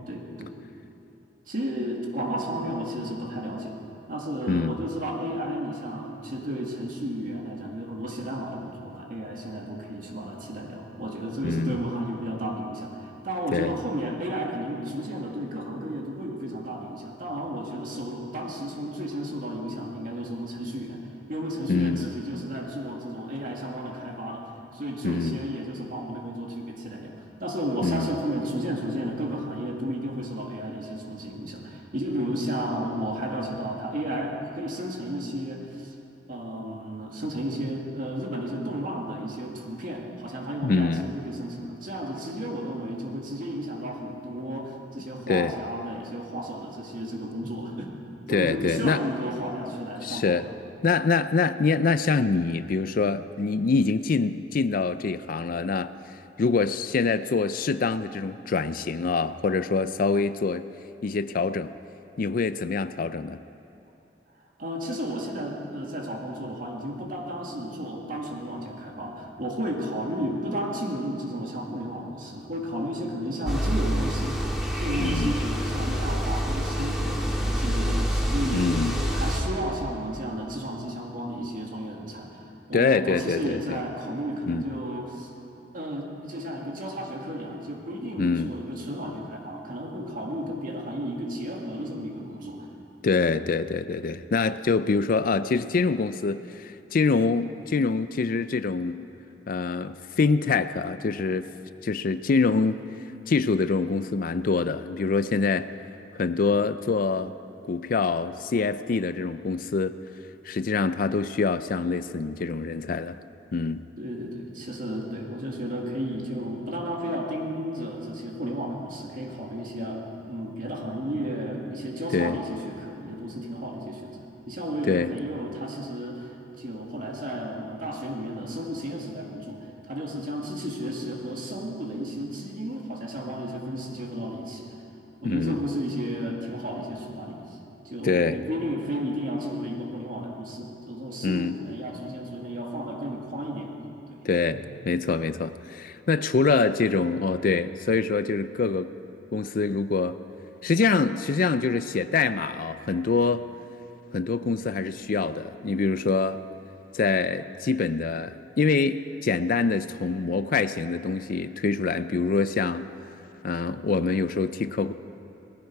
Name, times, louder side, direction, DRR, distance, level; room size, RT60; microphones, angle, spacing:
voice 1, 0.1-0.6 1.5-3.7 4.1-35.9 36.3-47.9 48.3-50.5 64.6-85.3 85.7-92.7 114.0-124.2 124.5-134.8 135.2-137.6 137.8-143.7 144.1-144.2 144.5-144.6, equal, 50° right, 0 dB, 2.1 m, -33 dB
voice 2, 4.5-4.8 11.4-11.8 13.5-13.7 21.7-22.1 25.0-25.4 27.8-28.1 40.6-41.1 45.3-45.5 48.3-49.0 50.0-50.5 50.8-55.9 56.4-60.7 61.0-61.7 62.2-63.4 75.0-75.3 78.5-79.0 82.7-83.8 84.5-84.7 88.2-88.5 93.0-99.0 99.5-101.5 101.8-102.8 103.3-105.7 106.1-107.4 107.7-109.9 110.4-113.2 113.5-113.9 122.1-122.4 124.9-125.1 135.2-135.6 138.0-138.4 141.2-141.6 144.2-148.9 149.3-150.2 150.6-153.5 154.1-156.4 156.9-162.9 163.4-164.9, left 4 dB, 55° left, 13 dB, 0.4 m, -25 dB
sound 1, 73.5-79.4, equal, 5° right, 1.9 m, -27 dB
19.0 x 15.0 x 4.6 m, 2.9 s
head